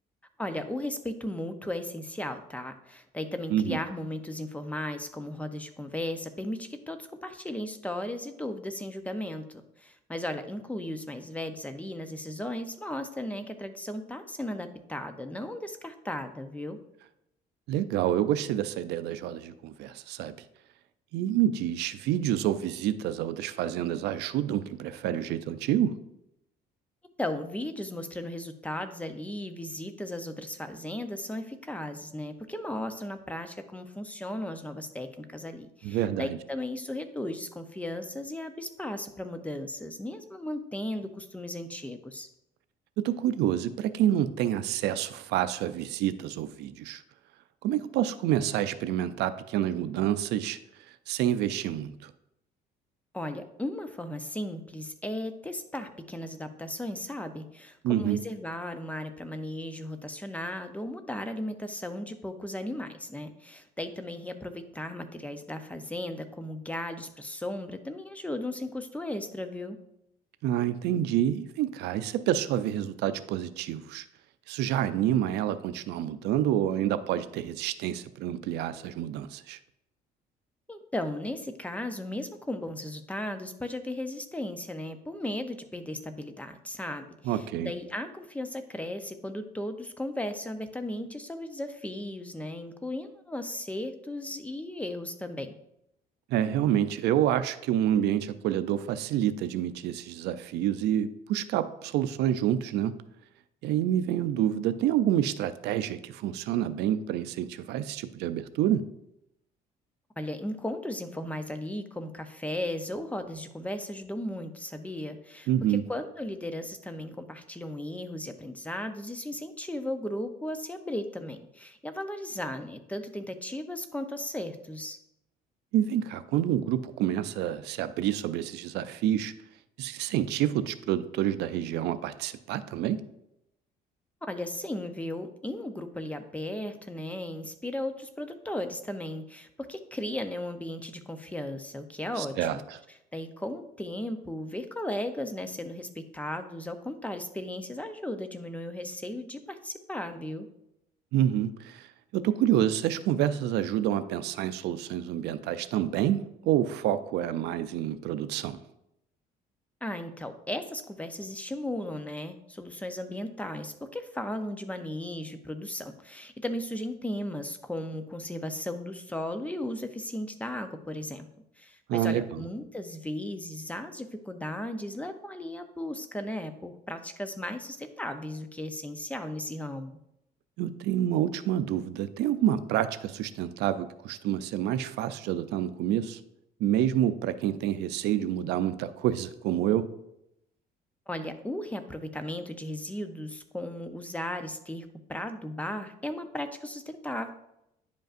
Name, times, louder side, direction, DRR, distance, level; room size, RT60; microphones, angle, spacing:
voice 1, 0.4-16.8 27.2-42.3 53.1-69.8 80.7-95.5 110.2-125.0 134.2-142.6 143.1-150.5 159.8-171.3 171.6-180.0 191.1-197.3, left 1 dB, 10° left, 8 dB, 0.6 m, -36 dB
voice 2, 17.7-20.3 21.1-26.0 35.8-36.4 43.0-47.0 47.6-50.6 51.1-52.1 57.8-58.2 70.4-74.0 74.5-79.6 87.2-87.7 96.3-102.9 103.6-108.8 115.5-115.8 125.7-129.3 129.8-133.0 142.2-142.8 151.1-158.6 171.9-172.4 180.6-186.2 186.6-189.8, right 11 dB, 80° right, 12 dB, 0.4 m, -28 dB
9.9 x 5.2 x 2.5 m, 0.82 s
cardioid pair, 110°, 17 cm